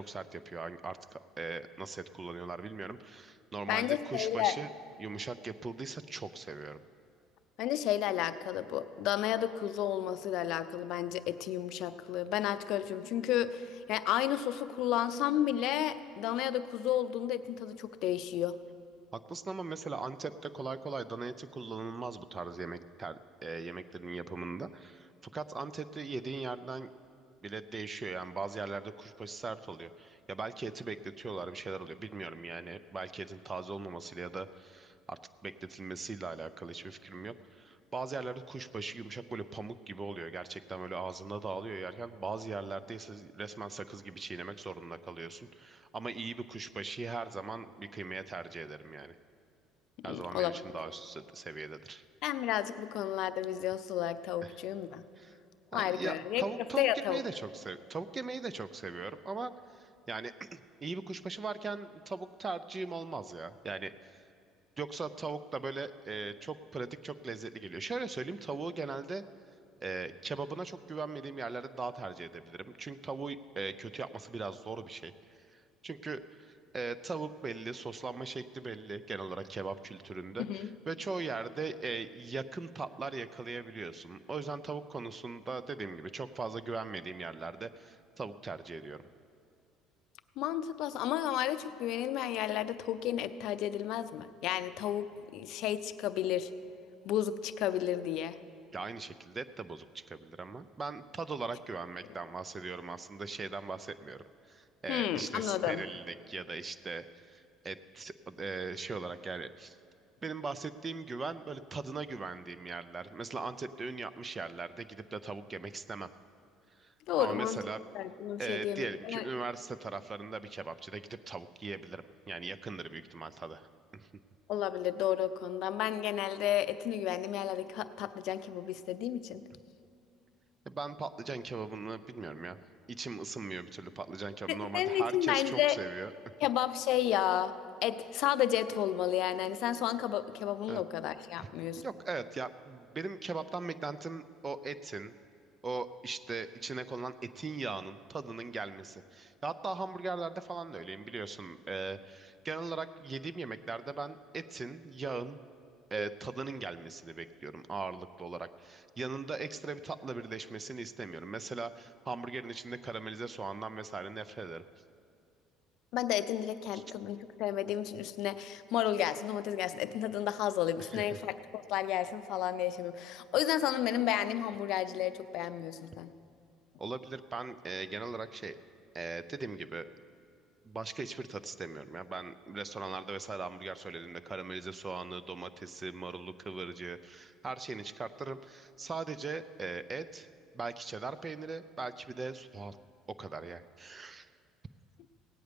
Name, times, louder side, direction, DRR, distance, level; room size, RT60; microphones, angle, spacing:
voice 1, 0.0-4.7 5.0-6.8 19.1-26.9 27.4-49.1 50.0-52.0 54.4-54.6 55.2-55.4 55.7-64.2 64.8-69.2 69.8-75.1 75.5-89.0 98.7-109.8 110.2-116.1 116.8-117.8 118.4-124.1 130.7-132.6 132.9-136.1 140.7-140.9 141.4-141.5 141.8-145.1 145.6-155.4 155.9-164.6 166.7-166.8 170.8-171.2 176.8-178.6 178.9-179.9 180.6-190.3 190.5-192.8 193.2-194.3, right 4 dB, 30° right, 14 dB, 0.5 m, -40 dB
voice 2, 3.7-4.6 7.6-18.6 50.0-50.5 52.2-55.0 55.7-56.4 56.8-57.2 80.4-80.7 90.4-96.5 97.1-98.4 104.9-105.8 117.1-117.6 117.9-119.2 124.5-129.4 134.5-135.8 136.4-137.5 137.8-141.8 165.9-176.1, left 12 dB, 70° left, 12 dB, 0.5 m, -32 dB
17.0 x 9.2 x 5.2 m, 2.3 s
supercardioid pair, 95°, 0 cm